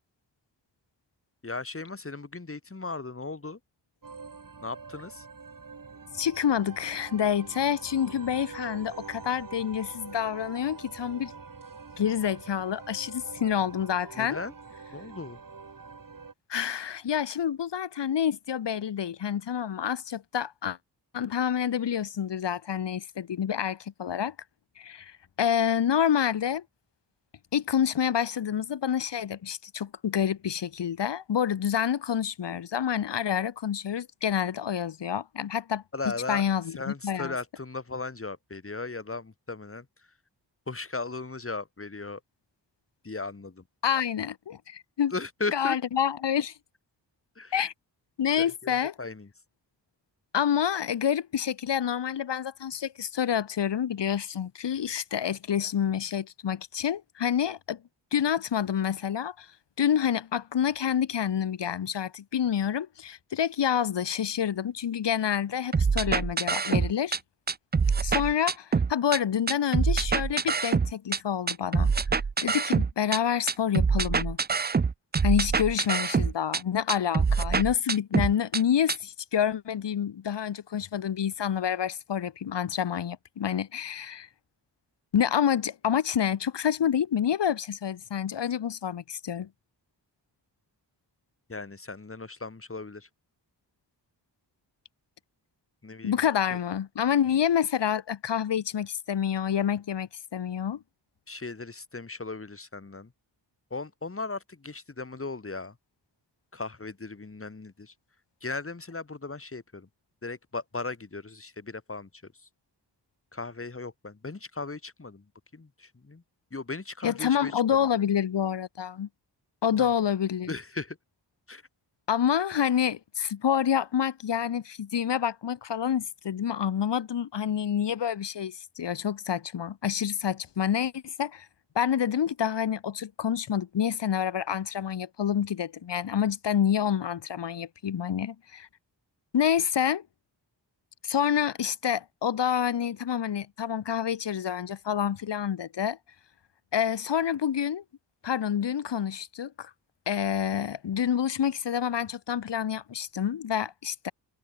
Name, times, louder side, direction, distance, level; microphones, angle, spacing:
voice 1, 1.4-3.6 4.6-5.3 14.2-14.5 14.9-15.4 35.9-36.5 36.8-39.9 40.7-42.2 43.0-43.6 45.1-45.8 47.4-47.5 48.4-49.3 91.5-93.1 95.8-96.3 96.5-96.6 101.3-103.1 103.7-105.8 106.5-107.9 108.4-109.9 110.2-112.1 112.4-112.5 113.3-115.3 115.5-116.2 116.5-117.8 119.8-119.9 120.5-121.0 121.5-121.6, left 3 dB, 30° left, 3.9 m, -37 dB
sound 1, 4.0-16.3, right 4 dB, 50° right, 6.3 m, -45 dB
voice 2, 6.1-11.3 12.0-14.4 16.5-20.8 21.1-24.3 24.8-25.1 25.4-26.6 27.5-35.8 36.3-37.3 43.8-45.1 45.5-46.5 47.5-47.7 48.2-48.9 50.3-57.8 58.1-59.5 59.8-67.2 68.0-71.9 72.4-74.4 75.2-84.3 85.1-89.5 96.0-100.8 117.0-119.1 119.6-120.5 122.1-131.5 131.7-138.7 139.3-140.0 141.0-146.0 146.7-147.8 148.2-149.7 150.1-154.1, left 9 dB, 75° left, 1.3 m, -28 dB
sound 2, 65.7-67.2 67.5-69.2 69.5-71.2 71.5-73.2 73.5-76.6 76.9-78.6 78.9-79.0, right 5 dB, 25° right, 0.5 m, -25 dB
wide cardioid pair, 115°, 43 cm